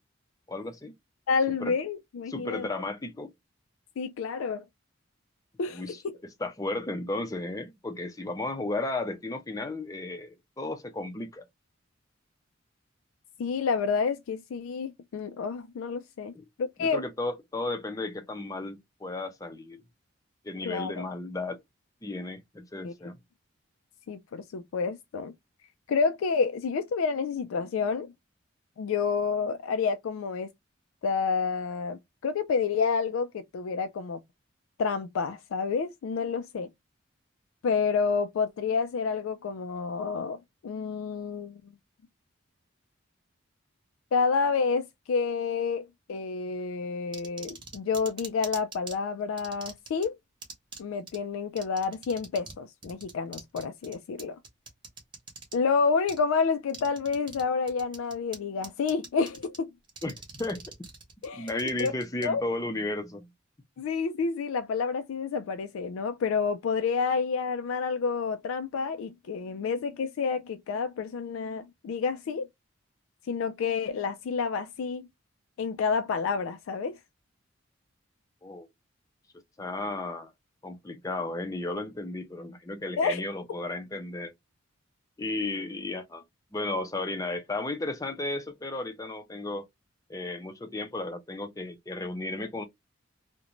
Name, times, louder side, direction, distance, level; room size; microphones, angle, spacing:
voice 1, 0.5-0.9 1.6-1.7 2.3-3.3 5.7-6.0 6.4-11.4 16.4-16.5 16.8-19.8 20.4-21.6 22.0-23.2 60.0-60.7 61.3-63.3 78.4-78.7 79.6-80.3 80.6-84.3 85.2-86.2 86.5-89.7 90.1-92.6, left 2 dB, 15° left, 0.4 m, -34 dB
voice 2, 1.3-2.7 4.0-4.6 5.6-5.8 13.4-17.0 20.6-21.1 22.8-22.9 24.1-25.3 25.9-28.1 28.8-30.5 31.0-34.2 34.8-36.7 37.6-41.6 44.1-50.2 50.8-54.4 55.5-59.7 61.2-61.9 62.2-62.4 63.8-72.5 73.3-75.1 75.6-77.0 83.0-83.2, left 5 dB, 90° left, 0.3 m, -29 dB
sound 1, 47.1-49.0 49.4-50.1 50.4-50.8 51.1-51.2 51.6-52.6 52.8-55.6 56.1-56.2 56.7-57.4 57.7-58.4 58.6-59.6 59.9-62.3, right 4 dB, 25° right, 0.7 m, -43 dB
2.5 x 2.1 x 2.9 m
head